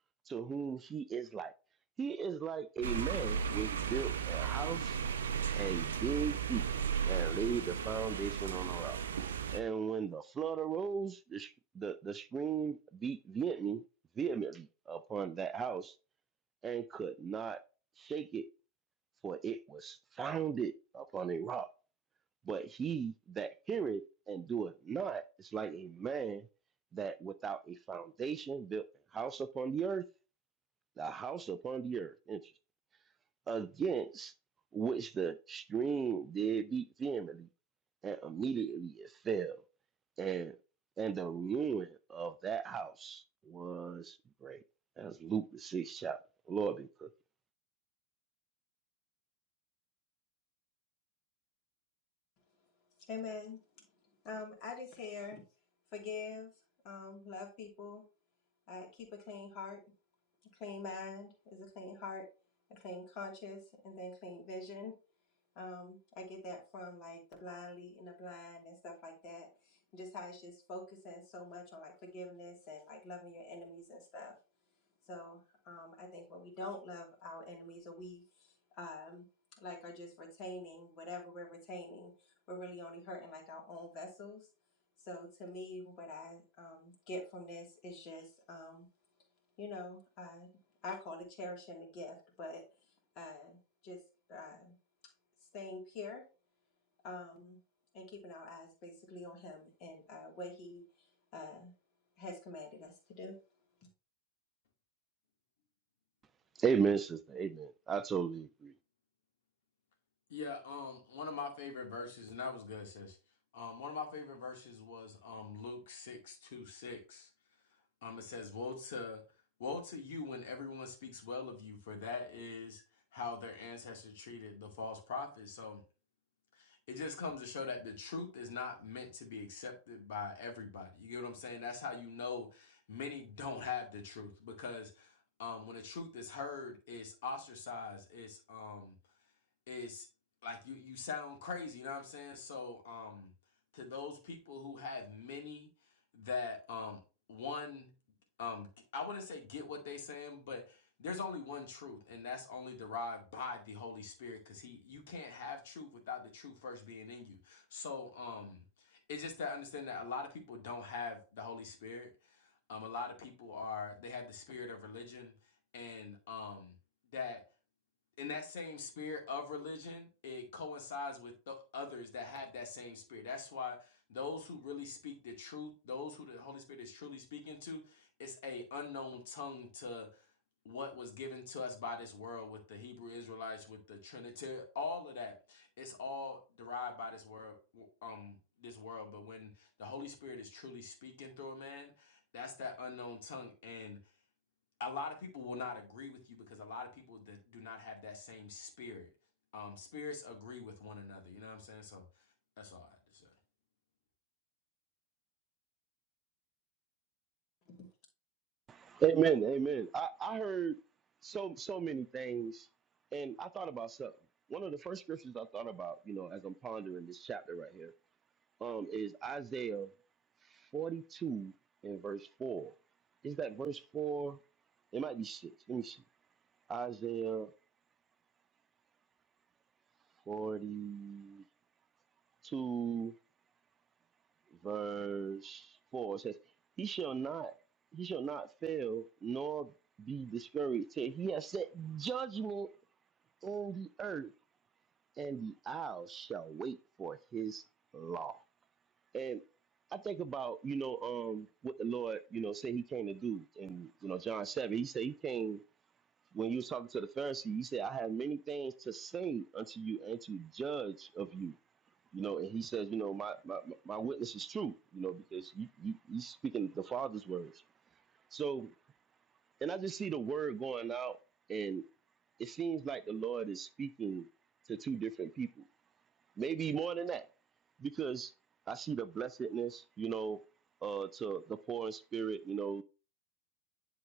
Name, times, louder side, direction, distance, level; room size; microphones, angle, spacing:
voice 1, 0.3-1.5 2.0-5.0 5.5-6.7 7.1-9.0 9.5-13.8 14.2-16.0 16.6-17.6 18.0-18.5 19.2-21.7 22.5-26.5 26.9-28.9 29.1-30.1 31.0-32.5 33.5-34.3 34.7-37.5 38.0-39.6 40.2-40.6 41.0-44.6 45.0-46.2 46.5-47.1 106.6-108.7 208.7-210.8 211.2-212.7 213.1-214.1 214.5-217.9 218.6-219.9 220.5-221.5 221.8-222.7 223.2-224.4 224.9-226.0 226.7-227.5 230.3-231.4 232.4-233.1 234.6-236.4 236.8-237.5 237.9-239.7 240.0-242.7 243.4-244.3 245.2-247.6 247.9-248.4 249.1-249.4 249.9-255.6 256.3-261.6 262.1-267.6 268.3-268.7 269.6-271.2 271.5-271.9 272.4-274.3 274.7-275.6 276.4-277.3 277.8-278.3 278.7-280.4 280.8-282.8, right 6 dB, 20° right, 0.4 m, -37 dB
sound 1, 2.8-9.6, right 7 dB, 65° right, 0.6 m, -35 dB
voice 2, 53.1-53.8 54.2-55.4 55.9-56.5 56.8-58.0 58.7-59.8 60.5-62.3 62.7-65.0 65.6-74.4 75.1-79.3 79.5-82.1 82.5-84.5 85.0-88.9 89.6-90.5 90.8-92.6 93.2-94.0 94.3-94.7 95.0-95.1 95.5-96.2 97.0-97.6 97.9-101.1 101.3-101.7 102.2-103.4 103.8-103.9 207.7-207.9, left 2 dB, 35° left, 2.7 m, -46 dB
voice 3, 110.3-113.2 113.5-117.3 118.0-119.2 119.6-122.8 123.1-125.8 126.5-139.0 139.7-140.1 140.4-143.3 143.7-145.7 146.1-147.0 147.3-147.9 148.4-165.3 165.7-166.8 167.1-167.4 168.2-180.2 180.6-194.0 194.8-199.1 199.5-202.0 202.6-203.3, left 4 dB, 55° left, 2.1 m, -43 dB
10.5 x 3.9 x 3.3 m
figure-of-eight pair, 90°, 0 cm